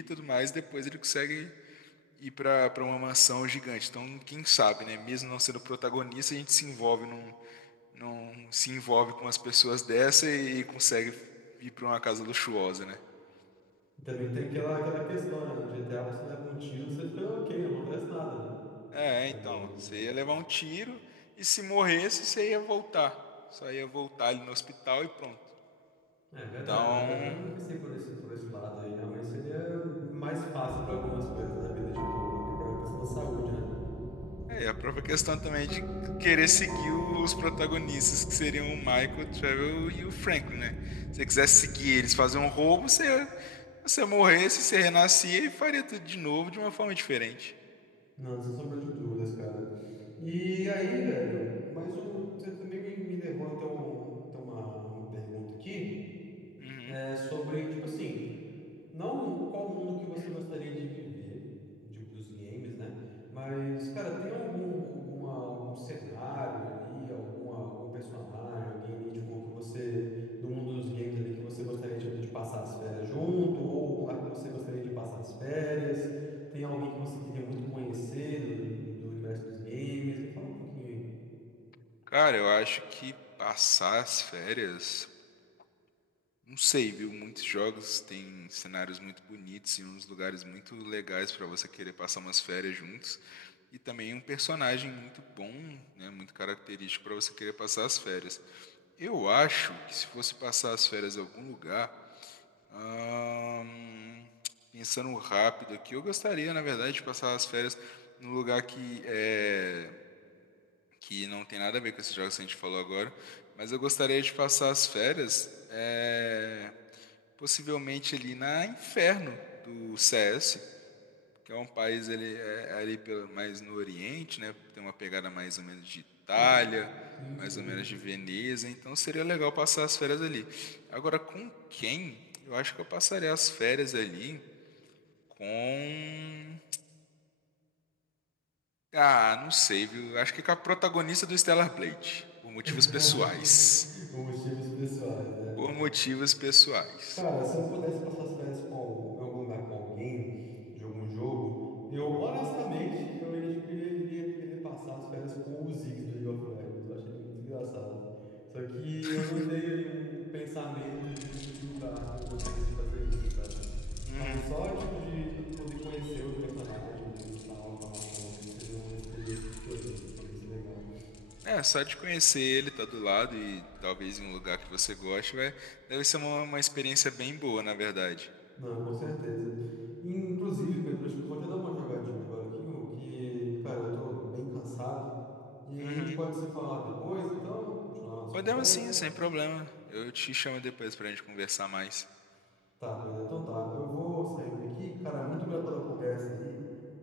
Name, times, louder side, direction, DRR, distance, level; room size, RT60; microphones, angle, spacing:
voice 1, 0.0-1.5 2.2-7.6 8.0-11.2 11.6-13.0 18.9-21.0 21.4-23.2 23.6-25.4 26.7-27.5 34.5-47.5 56.6-57.0 82.1-83.1 83.4-85.1 86.5-93.5 93.9-95.1 95.4-98.7 99.0-101.9 102.2-102.4 102.7-104.3 104.7-109.9 111.0-117.1 117.4-119.4 119.6-120.6 121.5-126.0 126.3-126.9 127.4-132.2 132.4-134.4 135.4-136.6 138.9-143.9 145.6-147.2 159.0-159.3 164.1-164.4 171.4-178.3 185.8-186.2 188.3-192.0, left 7 dB, 45° left, 16 dB, 0.5 m, -30 dB
voice 2, 14.0-18.5 19.3-19.7 26.3-33.7 48.2-55.9 56.9-58.2 58.9-61.4 61.8-62.9 63.3-70.1 70.4-76.1 76.5-81.0 126.3-126.5 127.2-127.7 142.6-143.1 143.7-145.6 147.1-151.6 151.9-158.0 158.5-163.5 164.1-171.1 178.6-179.7 180.0-185.1 185.6-188.8 192.8-196.6, equal, ahead, -7 dB, 6.3 m, -37 dB
sound 1, 30.7-42.5, equal, 15° right, 1.2 m, -38 dB
sound 2, 160.8-175.0, equal, 25° left, 2.5 m, -41 dB
28.0 x 20.0 x 8.9 m, 2.8 s
head